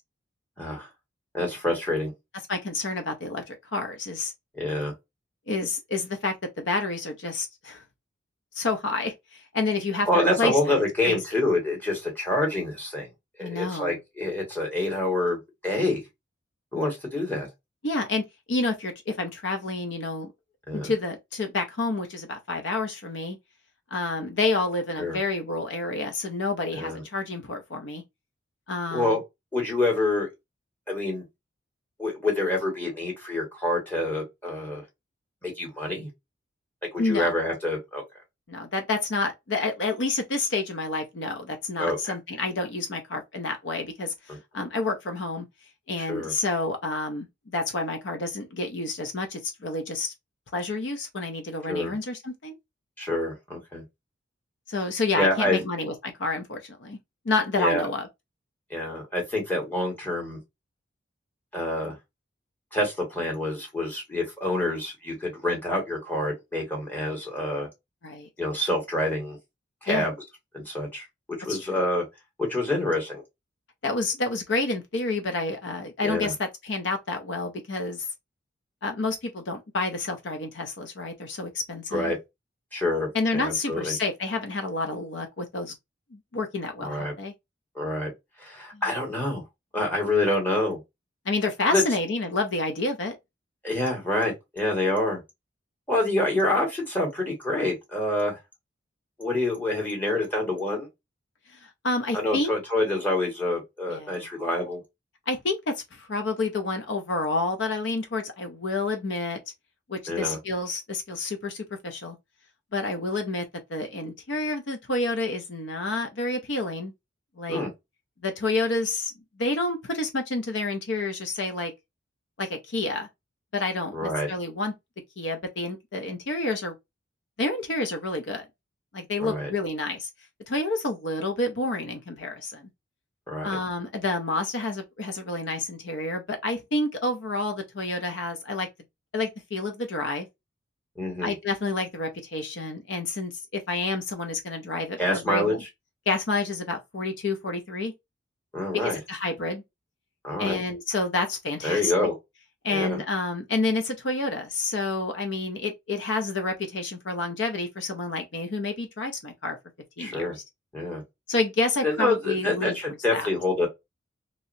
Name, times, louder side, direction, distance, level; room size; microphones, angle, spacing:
voice 1, 0.6-0.9 1.3-2.1 4.5-4.9 10.1-13.1 13.4-15.4 15.6-16.0 16.7-17.5 20.7-20.9 25.0-25.2 26.7-27.0 28.9-29.2 29.5-30.3 30.9-31.2 32.0-34.8 35.4-36.1 36.9-38.0 41.8-42.0 44.3-44.4 46.0-46.3 51.7-51.9 53.0-53.8 55.2-55.6 57.6-57.8 58.7-60.4 61.5-62.0 62.7-67.7 68.4-69.4 69.8-70.1 70.5-71.1 71.4-72.0 72.4-73.2 76.0-76.3 81.9-82.2 82.7-84.0 86.8-87.1 87.7-88.1 88.4-89.4 89.7-90.8 91.7-91.8 93.6-95.2 95.9-98.4 99.2-100.9 102.1-104.8 110.1-110.4 117.5-117.7 123.9-124.3 129.2-129.5 133.3-133.6 141.0-141.3 145.0-145.5 148.5-149.0 150.2-150.6 151.6-152.1 152.7-153.0 160.0-160.4 160.7-161.0 161.8-163.7, left 1 dB, 10° left, 1.5 m, -27 dB
voice 2, 2.5-4.3 5.5-7.8 8.5-11.2 13.4-14.0 17.8-20.3 20.7-23.4 23.9-28.0 28.7-29.2 37.0-37.3 38.5-45.5 45.9-47.3 47.5-50.1 50.5-52.6 54.7-57.0 57.3-58.1 68.0-68.3 69.9-70.1 71.5-71.7 73.8-78.1 78.8-82.1 83.1-85.7 86.1-87.3 88.7-88.8 91.3-93.2 101.5-102.5 103.9-104.3 105.3-109.4 109.9-112.2 112.7-116.9 117.4-117.6 118.2-119.1 119.4-121.7 122.4-123.1 123.5-124.7 125.2-126.7 127.4-128.5 128.9-130.1 130.5-132.7 133.4-138.7 139.1-140.3 141.2-145.6 146.1-147.9 148.8-149.6 150.4-152.1 152.6-159.6 160.0-160.3 161.3-162.8 163.1-163.3, left 3 dB, 65° left, 0.6 m, -29 dB
3.0 x 2.7 x 2.6 m
head